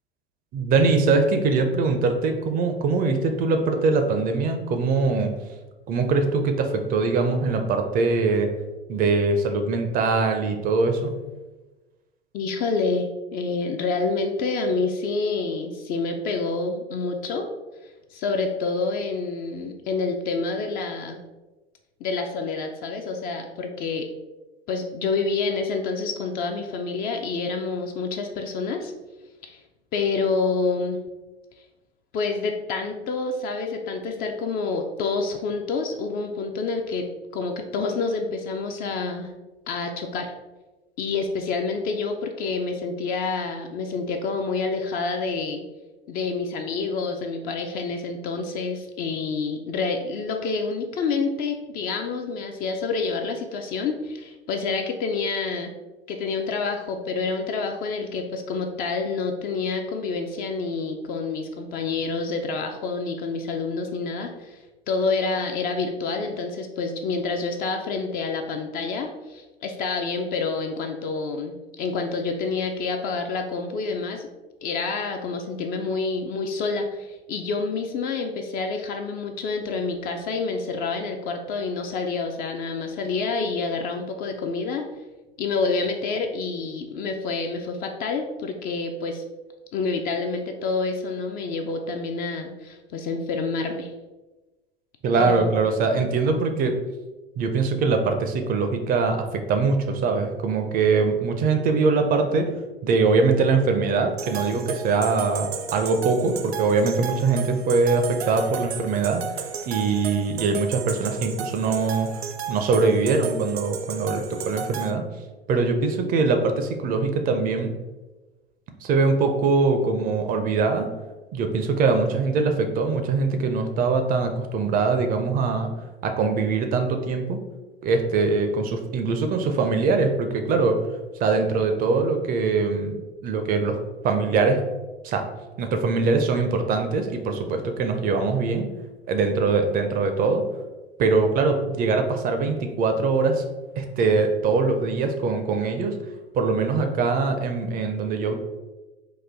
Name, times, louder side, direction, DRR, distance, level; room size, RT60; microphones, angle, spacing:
voice 1, 0.5-5.3 5.9-8.5 8.9-11.2 95.0-96.8 97.4-102.5 102.8-109.2 109.7-112.1 112.5-115.0 115.5-117.7 118.8-120.9 121.3-125.7 126.0-127.4 127.8-130.8 131.2-133.8 134.0-134.6 135.0-135.3 135.6-138.7 139.1-140.5 141.0-143.4 143.8-146.0 146.3-148.4, right 4 dB, 30° right, 5 dB, 0.5 m, -22 dB
voice 2, 12.3-17.5 17.8-21.2 22.0-24.1 24.7-28.9 29.4-29.6 29.9-31.0 32.1-39.3 39.7-40.3 41.0-45.6 46.1-55.7 56.1-64.6 64.9-74.3 74.6-84.9 85.4-89.2 89.7-93.9 95.2-95.5, left 4 dB, 30° left, 4 dB, 0.4 m, -28 dB
sound 1, 104.2-114.9, right 6 dB, 80° right, 0.5 m, -33 dB
4.2 x 2.5 x 3.4 m, 1.1 s
figure-of-eight pair, 85°, 31 cm